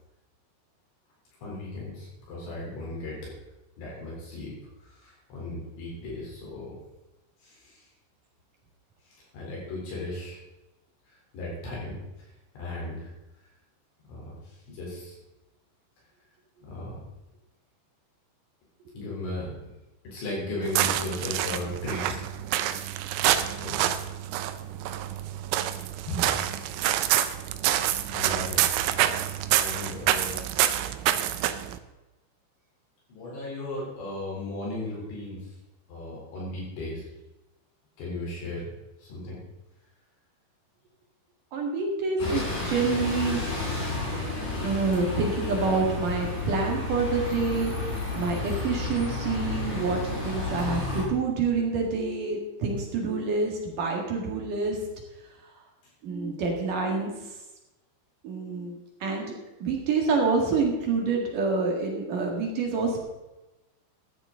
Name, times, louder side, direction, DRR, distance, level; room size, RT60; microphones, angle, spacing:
voice 1, 1.4-3.2 3.8-4.5 4.8-6.8 7.4-7.8 9.1-10.4 11.1-12.0 12.6-13.1 14.1-15.2 16.6-17.0 18.9-19.5 20.0-22.1 23.4-23.9 26.1-26.4 28.1-28.6 29.5-30.5 33.1-35.5 35.9-37.1 38.0-38.7 39.0-39.4, left 1 dB, 70° left, -5 dB, 5.9 m, -36 dB
sound 1, 20.6-31.8, right 12 dB, 85° right, 3.1 m, -27 dB
voice 2, 41.5-43.4 44.6-54.8 56.0-57.1 58.2-59.2 59.6-63.0, right 4 dB, 55° right, 0 dB, 3.0 m, -27 dB
Bus, 42.2-51.0, left 3 dB, 45° left, 5.3 m, -31 dB
14.0 x 11.5 x 3.9 m, 1.0 s
omnidirectional pair, 5.4 m